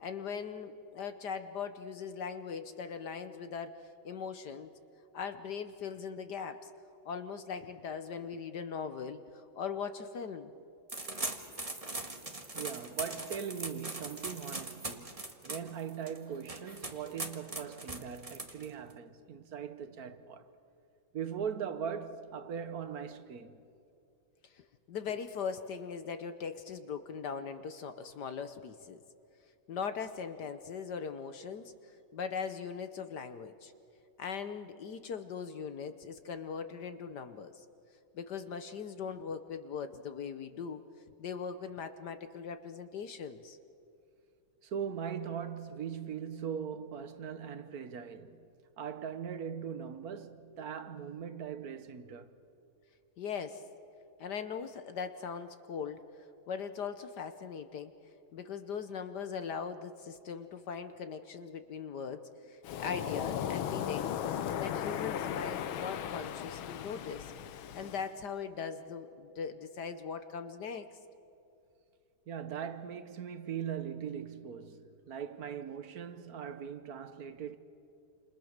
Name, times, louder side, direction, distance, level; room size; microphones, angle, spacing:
voice 1, 0.0-3.7 4.0-4.7 5.1-6.7 7.0-10.5 24.4-29.0 29.7-33.7 34.2-37.6 38.1-40.8 41.2-43.6 53.2-53.6 54.2-56.0 56.5-57.9 58.3-70.9, left 6 dB, 60° left, 1.4 m, -40 dB
sound 1, 10.9-18.9, right 2 dB, 20° right, 1.5 m, -41 dB
voice 2, 12.5-20.5 21.1-23.6 44.6-48.5 48.8-52.3 72.3-77.6, right 7 dB, 50° right, 1.5 m, -40 dB
Waves surf, 62.6-68.1, left 10 dB, 85° left, 1.7 m, -36 dB
29.5 x 27.5 x 6.6 m
omnidirectional pair, 2.2 m